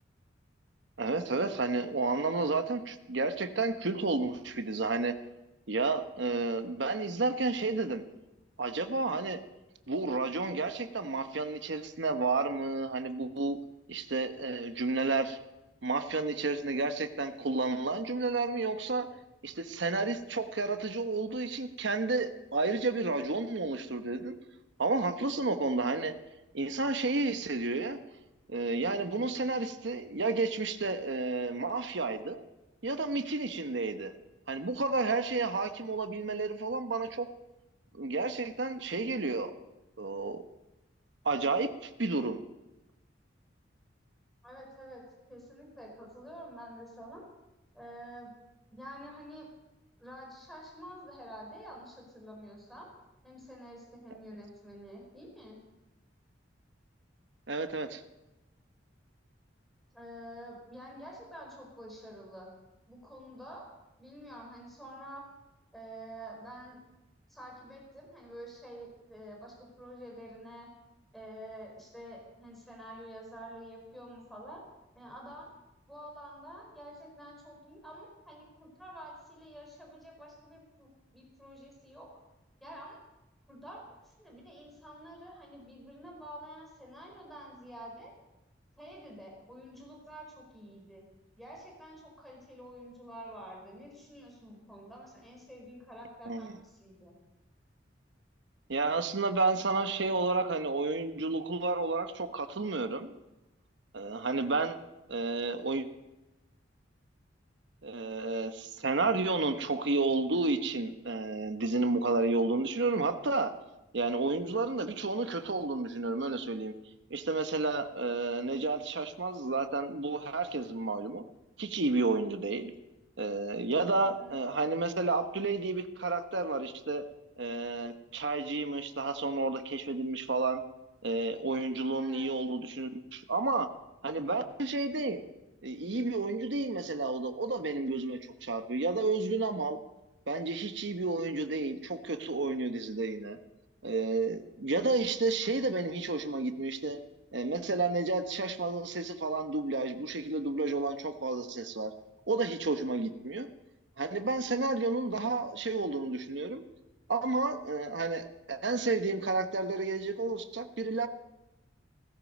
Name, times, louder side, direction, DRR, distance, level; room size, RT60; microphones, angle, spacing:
voice 1, 1.0-5.1 5.7-8.0 8.6-9.4 9.9-13.6 13.9-15.4 15.8-19.1 19.4-24.4 24.8-26.1 26.5-28.0 28.5-32.4 32.8-34.1 34.5-37.3 37.9-39.5 40.0-40.4 41.2-42.4 57.5-58.0 96.3-96.5 98.7-103.1 103.9-104.8 105.1-105.9 107.8-113.5 113.9-116.7 117.1-121.2 121.6-122.7 123.2-127.0 127.4-130.6 131.0-133.7 134.0-135.2 135.6-139.8 140.3-143.4 143.8-147.0 147.3-151.9 152.3-153.5 154.0-156.6 157.1-161.1, right 3 dB, 65° right, 8 dB, 1.0 m, -31 dB
voice 2, 44.4-45.0 45.3-47.2 47.7-48.3 48.7-49.5 50.0-52.9 53.2-55.6 59.9-62.5 62.9-63.6 64.0-65.2 65.7-66.8 67.3-70.7 71.1-74.6 74.9-75.5 75.9-82.1 82.6-83.0 83.5-88.1 88.8-91.0 91.4-97.1 124.0-124.4 132.0-132.3, equal, ahead, -1 dB, 4.6 m, -48 dB
17.0 x 15.0 x 5.3 m, 0.99 s
head